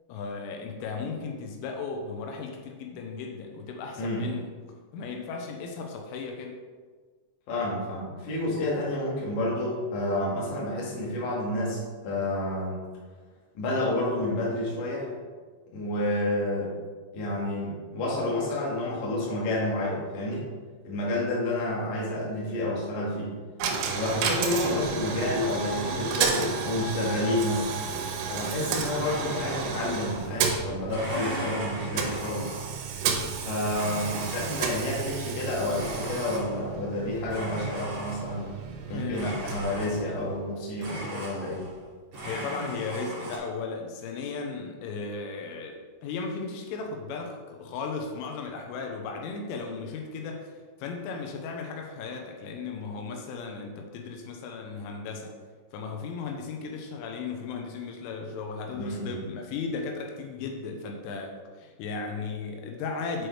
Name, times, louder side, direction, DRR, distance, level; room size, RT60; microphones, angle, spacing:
voice 1, 0.1-4.5 4.9-6.6 29.0-29.2 38.9-39.8 42.2-50.5 50.8-55.3 55.7-63.3, left 4 dB, 85° left, 2 dB, 3.1 m, -36 dB
voice 2, 7.5-12.9 13.5-15.1 15.7-16.7 17.1-20.4 20.8-23.3 24.0-27.8 28.3-32.5 33.3-38.5 38.9-41.7 58.7-59.2, left 1 dB, 65° left, -5 dB, 1.9 m, -29 dB
Coin (dropping), 23.6-40.5, right 5 dB, 85° right, 2.5 m, -32 dB
Domestic sounds home sounds, 29.0-30.4 30.8-33.0 33.7-35.0 35.7-36.8 37.3-38.5 39.1-40.2 40.8-41.9 42.1-43.4, right 1 dB, 50° right, 1.6 m, -38 dB
7.7 x 4.7 x 3.1 m, 1.5 s
omnidirectional pair, 5.7 m